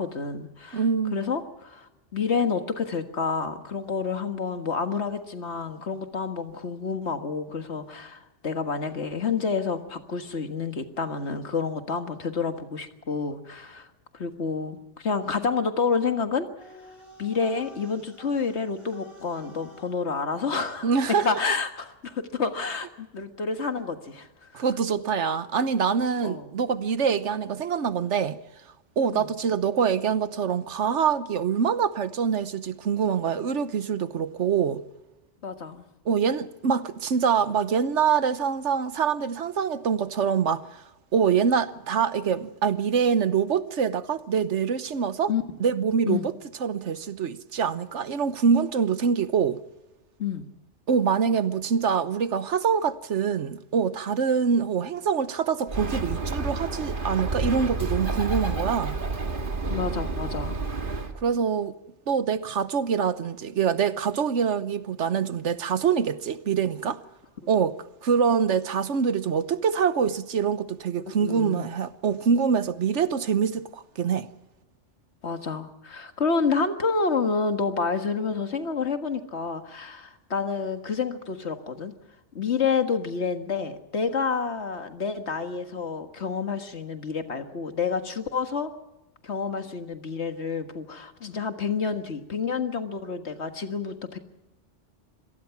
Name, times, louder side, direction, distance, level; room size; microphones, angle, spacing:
voice 1, 0.0-0.8 1.1-13.9 14.1-16.5 17.2-24.6 26.2-26.5 29.1-29.3 35.4-35.9 45.3-45.4 46.1-46.3 50.2-50.5 59.7-60.6 71.0-71.7 75.2-81.9 82.3-88.7 89.2-94.2, left 5 dB, 65° left, 1.9 m, -29 dB
voice 2, 0.7-1.2 20.8-21.4 24.5-28.4 29.0-34.8 36.1-40.6 41.1-45.3 45.6-46.3 46.6-49.6 50.9-59.0 61.2-61.7 62.1-67.0 67.5-67.8 68.0-74.3, right 6 dB, 75° right, 1.3 m, -25 dB
sound 1, 16.6-21.3, left 1 dB, 25° left, 8.2 m, -50 dB
Bird, 55.7-61.1, right 3 dB, 45° right, 1.9 m, -30 dB
26.0 x 18.0 x 5.9 m
omnidirectional pair, 1.2 m